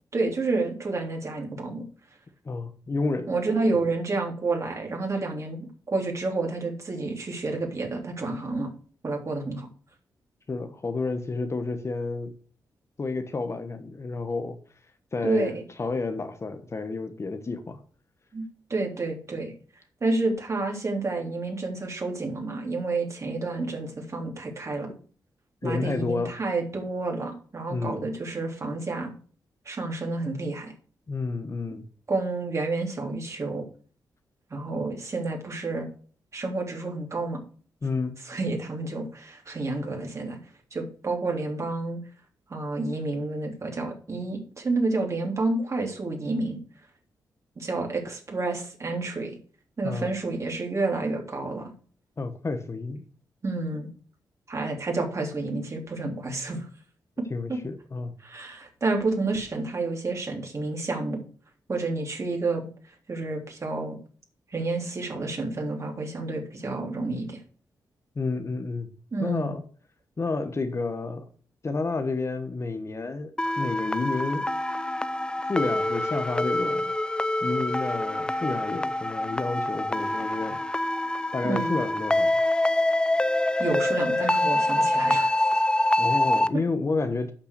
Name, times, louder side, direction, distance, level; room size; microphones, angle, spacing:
voice 1, 0.1-1.8 3.3-8.7 9.0-9.7 15.2-15.6 18.3-18.4 18.7-19.5 20.0-24.9 25.6-29.1 29.7-30.7 32.1-33.6 34.5-35.9 36.3-37.4 38.2-40.4 40.7-42.0 42.5-46.6 47.6-49.3 49.8-51.7 53.4-53.9 54.5-56.7 57.5-57.6 58.2-61.3 61.7-62.7 63.1-64.0 64.5-67.4 69.1-69.5 81.4-81.8 83.6-85.4, right 3 dB, 40° right, 3.5 m, -29 dB
voice 2, 2.4-3.3 10.5-12.3 13.0-14.6 15.1-17.8 25.6-26.3 27.7-28.0 31.1-31.8 37.8-38.1 49.8-50.1 52.2-53.0 57.3-58.1 68.1-68.9 69.2-69.6 70.2-71.2 71.6-74.5 75.4-76.9 77.4-80.6 81.3-82.3 86.0-87.3, left 3 dB, 40° left, 1.3 m, -30 dB
sound 1, 73.4-86.5, left 1 dB, 10° left, 0.6 m, -25 dB
8.7 x 6.0 x 6.7 m
cardioid pair, 75°, 7 cm